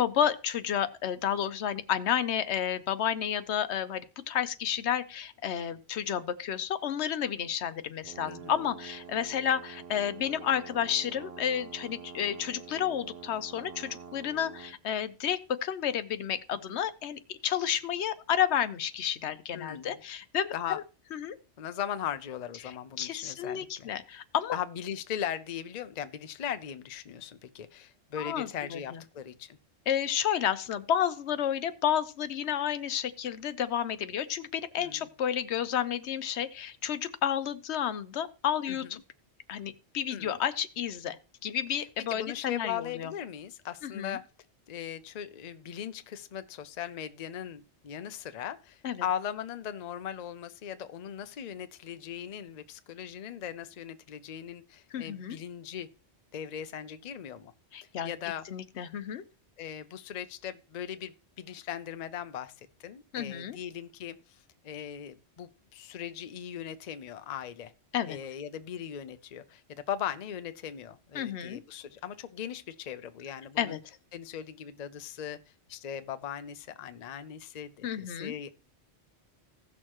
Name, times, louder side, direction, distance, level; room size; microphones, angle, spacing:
voice 1, 0.0-20.8 21.1-21.4 22.6-24.6 28.2-29.0 29.9-39.0 39.5-43.1 43.8-44.2 48.8-49.1 54.9-55.4 57.7-58.1 58.5-59.2 63.1-63.6 67.9-68.2 71.1-71.6 73.6-73.8 77.8-78.4, left 9 dB, 80° left, 0.9 m, -31 dB
sound 1, 8.0-14.8, right 7 dB, 45° right, 0.6 m, -46 dB
voice 2, 19.5-20.0 20.5-20.8 21.6-23.9 24.5-29.6 34.8-35.1 38.7-39.0 40.1-40.4 42.1-44.3 44.7-55.9 56.3-57.5 58.0-58.4 59.6-67.7 68.1-73.8 74.1-75.4 75.7-78.5, left 9 dB, 50° left, 0.6 m, -39 dB
16.0 x 6.4 x 3.0 m
omnidirectional pair, 1.1 m